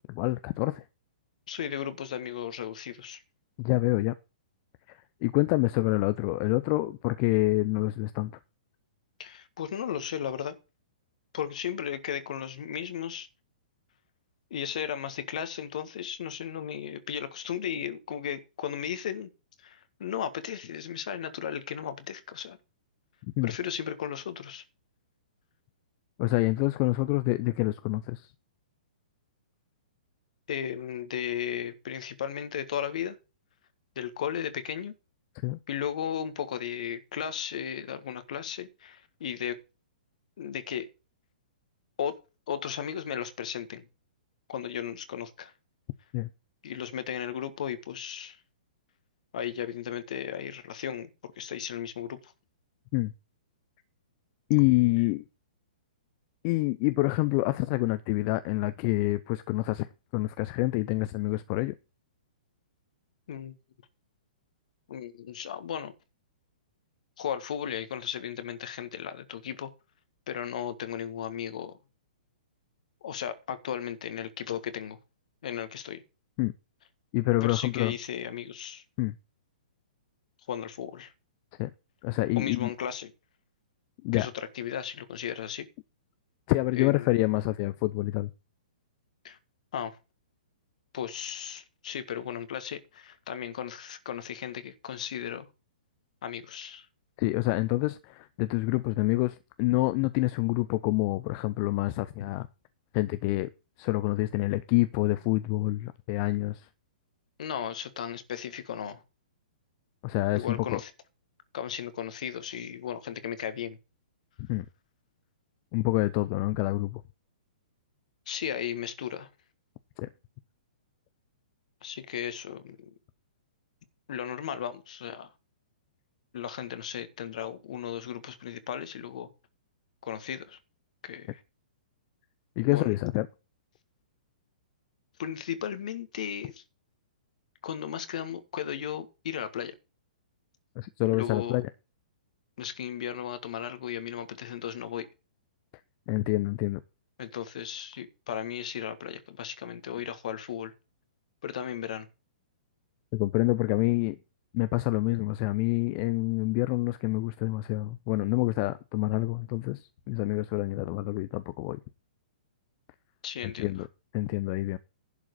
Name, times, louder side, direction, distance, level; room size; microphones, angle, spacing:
voice 1, 0.1-0.8 3.6-4.1 4.9-8.3 23.4-23.5 26.2-28.2 35.4-35.6 46.1-46.3 52.9-53.1 54.5-55.2 56.4-59.9 60.1-61.7 76.4-76.5 77.1-77.9 79.0-79.1 81.6-81.7 82.0-82.7 84.0-84.3 86.5-88.3 97.2-102.5 102.9-103.5 103.8-106.6 110.0-110.8 114.4-114.6 115.7-117.0 120.0-120.1 132.6-133.3 140.8-141.7 146.1-146.8 153.1-154.2 154.5-159.8 160.1-161.8 163.6-163.9 164.1-164.8, left 20 dB, 35° left, 0.6 m, -27 dB
voice 2, 1.5-3.2 9.2-10.6 11.3-13.3 14.5-19.3 19.6-22.6 23.4-24.6 30.5-33.2 33.9-34.9 35.7-39.6 40.4-40.9 42.0-42.2 42.5-43.8 44.5-45.5 46.6-48.4 49.3-52.3 63.3-63.6 64.9-65.9 67.2-69.7 70.3-71.8 73.0-75.0 75.4-76.0 77.4-78.8 80.5-81.1 82.3-83.1 84.1-85.7 86.8-87.1 89.2-89.4 89.7-90.0 90.9-95.5 96.2-96.9 107.4-109.0 110.3-110.9 111.5-113.8 118.3-119.3 121.8-122.9 124.1-125.3 126.3-129.3 130.0-130.6 131.0-131.4 132.7-132.9 135.2-136.6 137.6-139.7 141.1-141.6 142.6-145.1 147.2-150.7 151.4-152.1 163.2-163.9, left 9 dB, 60° left, 1.6 m, -35 dB
11.5 x 4.8 x 8.1 m
figure-of-eight pair, 120°, 5 cm